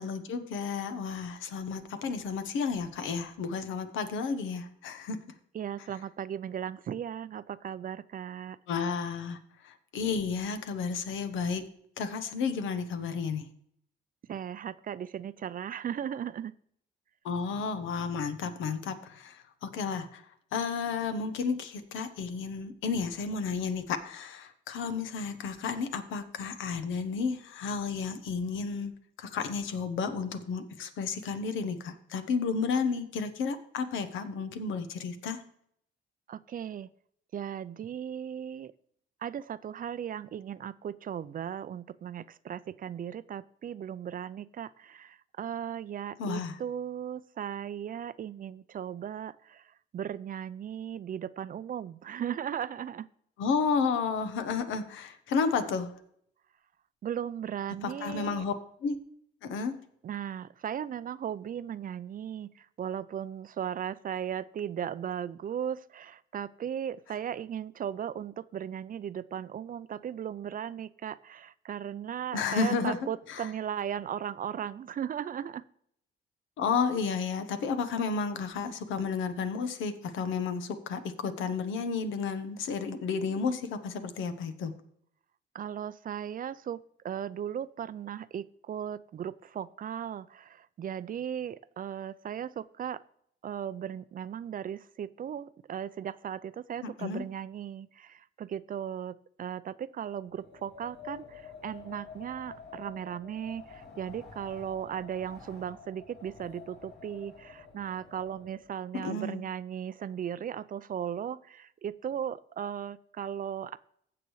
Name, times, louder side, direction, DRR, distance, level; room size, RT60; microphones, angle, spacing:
voice 1, 0.0-5.2 8.7-9.4 9.6-11.6 12.0-13.5 17.2-20.2 20.5-35.4 46.2-46.6 53.4-55.9 57.8-58.5 58.8-59.0 59.4-59.8 72.3-73.0 73.3-73.5 76.6-84.7 97.0-97.2 109.0-109.4, left 5 dB, 85° left, 9 dB, 1.1 m, -32 dB
voice 2, 5.5-8.6 14.3-16.5 36.3-36.9 37.3-38.7 39.2-53.1 57.0-58.4 60.0-75.6 85.5-86.8 87.0-93.0 93.4-113.8, right 9 dB, 45° right, 17 dB, 0.4 m, -37 dB
Wind, 100.3-108.7, left 5 dB, 55° left, 3.1 m, -49 dB
15.5 x 6.8 x 3.2 m, 0.68 s
cardioid pair, 90°, 20 cm